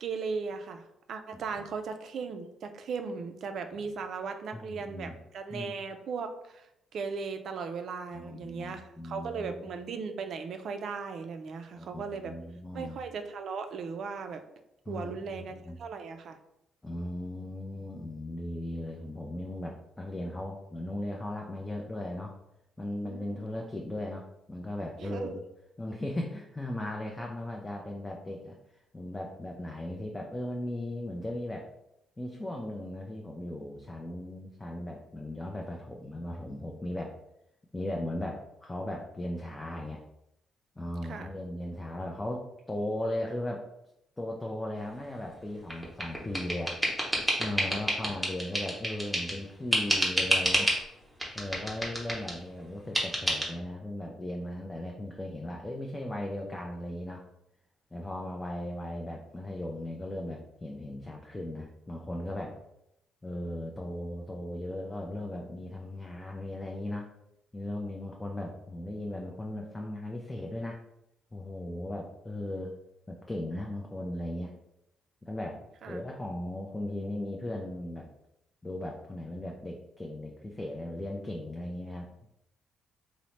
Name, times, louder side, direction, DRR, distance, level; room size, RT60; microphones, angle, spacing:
voice 1, 0.0-12.3 12.7-14.4 14.9-16.4 23.0-23.5 25.0-25.4 41.0-41.3 48.0-48.1 75.8-76.0, right 5 dB, 65° right, 7 dB, 0.3 m, -37 dB
voice 2, 4.5-5.1 5.5-5.7 8.1-9.6 11.7-13.0 14.9-15.8 16.8-22.3 22.8-25.4 25.8-28.6 28.9-31.7 32.2-37.1 37.7-40.0 40.8-43.7 44.2-46.8 47.4-50.7 51.3-57.2 57.9-62.6 63.2-67.1 67.5-70.8 71.3-72.7 73.1-74.5 75.2-75.6 75.8-78.1 78.6-82.3, left 1 dB, 15° left, 0 dB, 0.4 m, -37 dB
sound 1, 45.7-49.4 49.7-50.8 51.2-52.4 52.9-53.5, right 1 dB, 10° right, 0.8 m, -29 dB
2.8 x 2.0 x 3.1 m, 0.83 s
cardioid pair, 90°, 0 cm